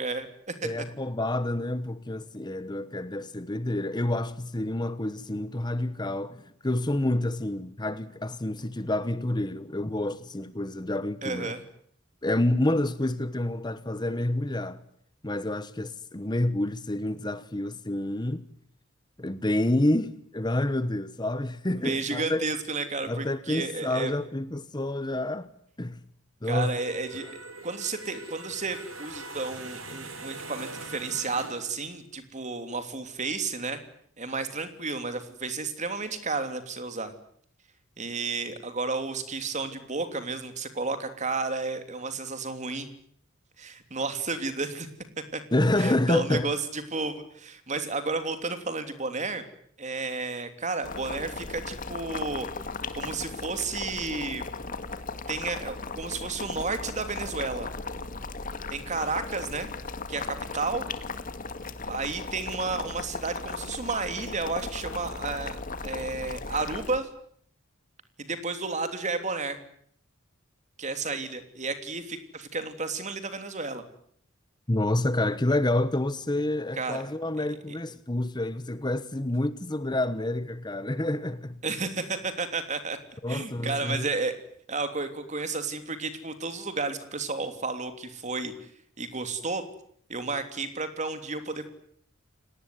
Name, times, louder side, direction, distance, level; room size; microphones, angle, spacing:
voice 1, 0.0-0.7 11.2-11.6 21.8-24.1 26.4-27.3 27.6-33.8 34.2-37.1 38.0-42.9 43.6-44.9 45.2-45.4 45.8-49.4 49.8-52.5 52.9-54.4 55.3-57.7 58.7-59.7 60.1-60.8 61.8-65.5 65.8-67.1 68.2-69.6 70.8-73.8 76.8-77.0 77.5-77.8 81.6-83.0 83.3-84.3 84.7-88.7 89.0-89.6 90.1-91.7, right 3 dB, 35° right, 3.1 m, -32 dB
voice 2, 0.6-11.5 12.2-14.8 15.2-18.4 19.2-22.5 23.0-25.5 25.8-26.0 26.4-26.8 45.5-46.5 74.7-81.6 83.2-84.1, left 1 dB, 20° left, 1.1 m, -28 dB
sound 1, 26.8-31.8, right 2 dB, 80° right, 6.2 m, -42 dB
Boiling, 50.8-67.0, left 3 dB, 40° left, 2.1 m, -37 dB
29.5 x 19.0 x 9.6 m
head